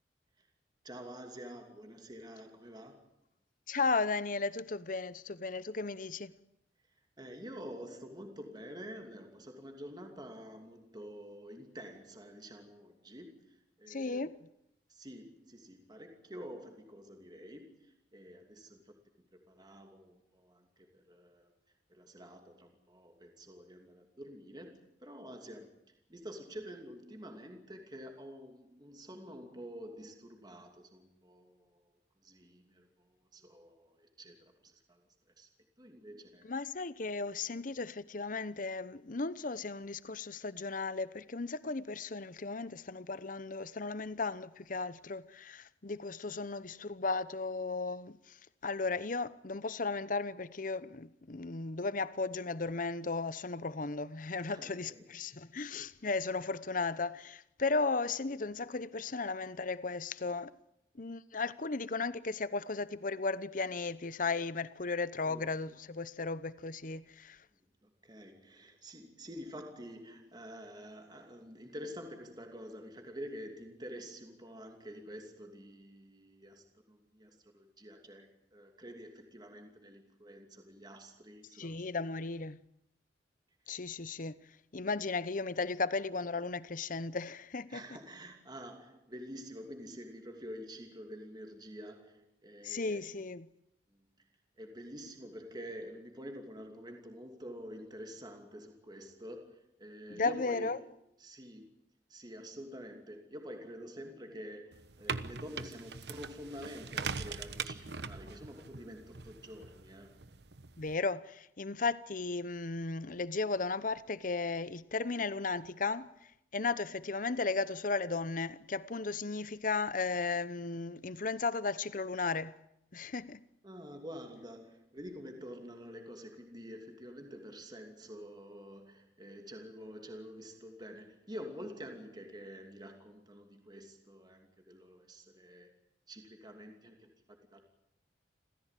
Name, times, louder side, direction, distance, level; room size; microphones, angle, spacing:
voice 1, 0.8-3.1 7.2-14.2 14.9-18.9 19.3-21.5 21.9-25.8 26.1-31.9 32.2-35.0 35.4-35.5 35.8-36.5 54.5-55.1 65.2-65.5 67.8-81.9 87.7-93.0 93.9-94.0 94.6-100.8 101.2-101.7 102.1-110.2 123.6-135.7 136.1-137.1 137.5-137.6, equal, 25° right, 2.8 m, -48 dB
voice 2, 3.7-6.3 13.9-14.3 36.4-48.4 48.6-60.5 61.0-67.4 81.6-82.6 83.7-84.3 84.7-87.8 92.6-93.5 100.1-100.8 110.8-116.1 116.5-122.5 122.9-123.4, left 3 dB, 50° left, 0.9 m, -35 dB
sound 1, 104.7-110.9, right 5 dB, 65° right, 1.1 m, -42 dB
28.5 x 15.5 x 9.2 m
head